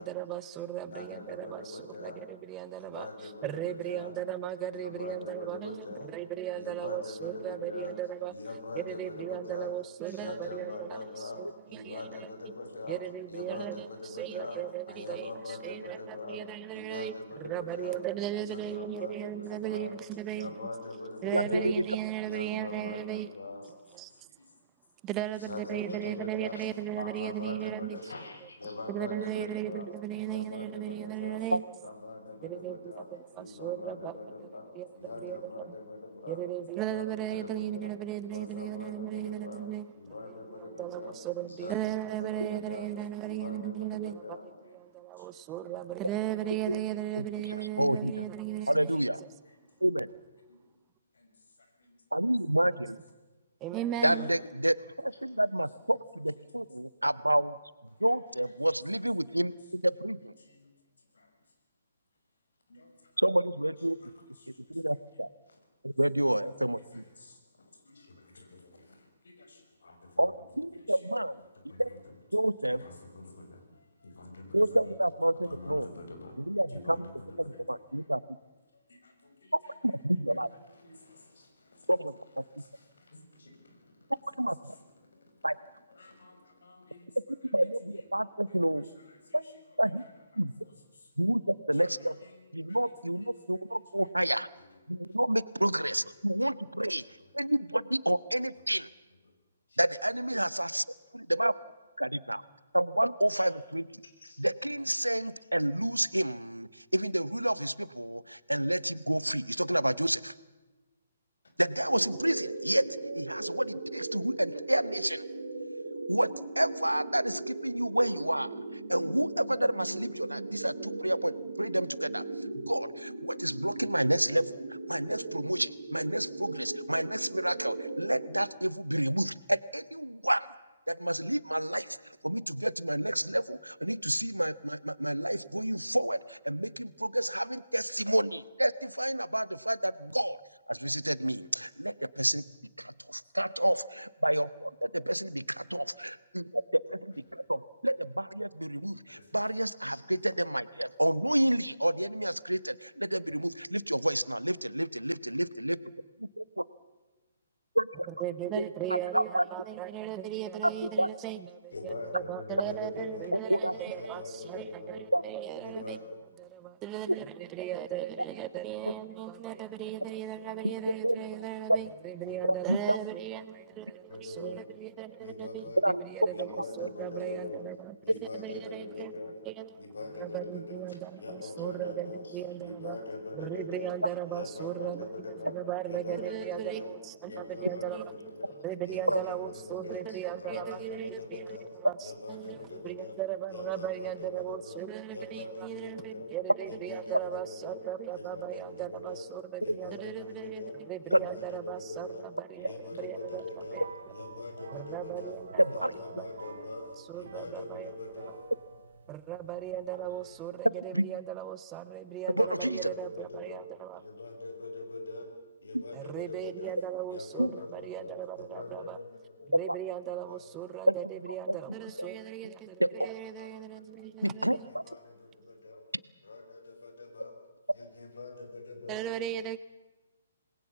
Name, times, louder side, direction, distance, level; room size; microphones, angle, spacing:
voice 1, 0.0-8.3 8.7-11.5 11.7-12.3 12.9-20.5 21.2-23.3 23.9-24.3 25.0-28.1 28.4-28.5 28.9-31.6 32.4-35.7 36.3-39.9 40.2-48.9 52.7-52.8 53.6-54.3 158.2-175.6 176.0-178.0 178.3-179.1 179.4-179.7 180.1-183.0 183.3-185.1 185.5-188.1 188.6-203.4 203.7-203.8 204.7-205.5 205.8-205.9 206.1-206.3 206.5-206.6 207.1-207.9 208.3-208.4 209.1-214.0 215.9-219.0 219.5-224.7 228.9-229.6, right 12 dB, 20° right, 0.7 m, -37 dB
voice 2, 0.8-2.2 2.8-4.1 4.7-6.1 6.5-7.9 8.3-9.7 10.0-11.4 11.7-13.0 13.3-14.6 14.9-16.4 16.7-18.0 18.3-19.9 20.3-21.7 22.2-23.6 24.2-24.5 25.3-29.9 30.2-31.4 31.8-33.1 33.3-34.7 34.9-36.4 36.7-37.0 37.3-37.9 38.3-39.6 39.9-41.1 41.5-42.9 43.2-44.5 45.2-45.3 50.5-50.6 51.1-51.3 51.8-52.0 53.9-54.4 60.4-60.7 61.1-61.3 62.7-63.2 64.0-64.8 66.9-70.2 70.7-71.0 71.6-72.0 72.7-74.7 75.4-76.4 76.7-77.6 78.7-79.7 80.3-82.0 82.6-83.9 85.1-85.3 85.9-87.1 87.8-87.9 88.5-88.6 89.0-89.5 90.6-91.1 91.7-91.9 92.3-92.8 93.2-93.4 93.7-94.1 94.5-94.6 95.1-95.2 95.8-95.9 96.3-96.4 97.0-97.1 99.7-99.8 103.4-103.5 104.2-104.5 149.1-149.3 149.9-150.0 150.3-150.4 161.7-163.3 163.7-165.1 165.6-166.0 172.3-172.4 173.7-173.8 174.1-174.6 175.2-175.8 176.3-177.6 178.0-179.3 179.8-180.8 181.2-183.9 184.3-185.5 185.9-186.9 187.2-188.5 188.8-191.7 192.0-193.2 193.5-194.8 195.1-196.3 196.6-197.8 198.1-199.2 199.6-202.2 202.5-203.8 204.1-205.4 205.7-206.9 207.1-208.3 212.4-213.6 214.0-215.3 215.6-216.7 217.0-219.7 220.1-220.4 220.8-220.9 221.8-222.0 223.4-224.3 224.7-225.8 226.2-227.3 227.8-229.0, left 3 dB, 60° left, 6.2 m, -43 dB
voice 3, 21.3-21.8 31.5-31.6 46.7-46.8 47.2-47.3 47.5-48.2 48.7-49.2 49.8-50.1 52.1-53.0 54.0-57.6 58.0-60.3 63.2-64.0 64.7-65.3 65.8-67.0 70.2-71.4 71.8-71.9 72.3-72.8 74.5-75.9 76.4-77.1 77.4-78.2 79.8-80.5 81.9-82.4 84.4-84.7 85.4-85.6 87.5-88.9 89.3-89.4 89.8-90.0 90.4-90.6 91.2-92.2 92.5-94.5 94.9-97.0 97.3-98.9 99.8-100.8 101.1-101.5 102.0-102.4 102.7-103.9 104.4-110.3 111.6-112.9 113.1-115.3 116.1-118.5 118.9-122.2 122.5-124.6 124.9-130.5 130.9-132.0 132.2-140.4 140.7-142.5 142.8-155.8 156.2-156.6 157.7-157.9 158.5-158.6 158.9-159.4 161.0-161.1 163.5-163.7 165.1-165.2 167.1-167.2 171.0-171.2 171.7-171.8 172.7-173.0 175.8-176.0 189.1-189.2 199.7-199.8 201.1-201.2 205.6-205.9 210.9-211.0 212.4-212.9 215.7-215.8 217.4-217.5 219.7-219.8 220.9-221.0 221.5-221.6 222.0-222.1 222.8-222.9 224.2-224.8, right 1 dB, 85° right, 0.8 m, -29 dB
sound 1, 111.9-128.3, right 2 dB, 70° right, 2.7 m, -38 dB
sound 2, 203.2-210.4, right 5 dB, 50° right, 3.4 m, -50 dB
27.0 x 21.0 x 7.1 m
figure-of-eight pair, 130°, 0 cm